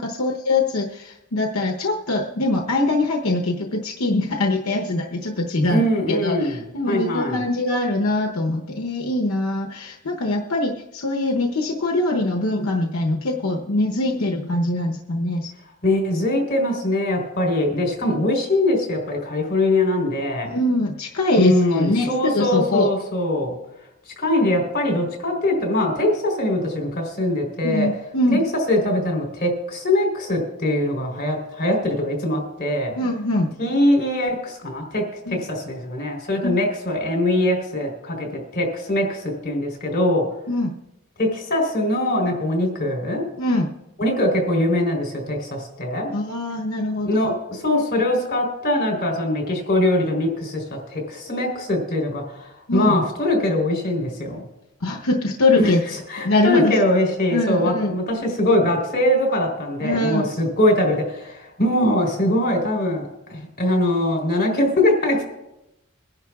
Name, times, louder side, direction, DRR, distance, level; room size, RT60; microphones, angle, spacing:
voice 1, 0.0-15.5 20.4-22.9 27.6-28.4 33.0-33.5 35.3-35.4 36.4-36.5 40.5-40.7 43.4-43.7 46.1-47.3 52.7-52.9 54.8-55.8 56.2-56.7 57.3-57.9 59.8-60.3, left 2 dB, 75° left, 1 dB, 0.9 m, -23 dB
voice 2, 5.7-6.6 6.9-7.4 15.8-20.5 21.4-23.5 24.2-27.9 28.3-28.4 28.7-32.9 33.6-40.3 41.2-43.2 44.0-46.1 47.1-54.4 55.6-55.7 56.1-65.2, left 1 dB, 45° left, 1 dB, 3.6 m, -22 dB
23.5 x 11.0 x 2.4 m, 0.90 s
head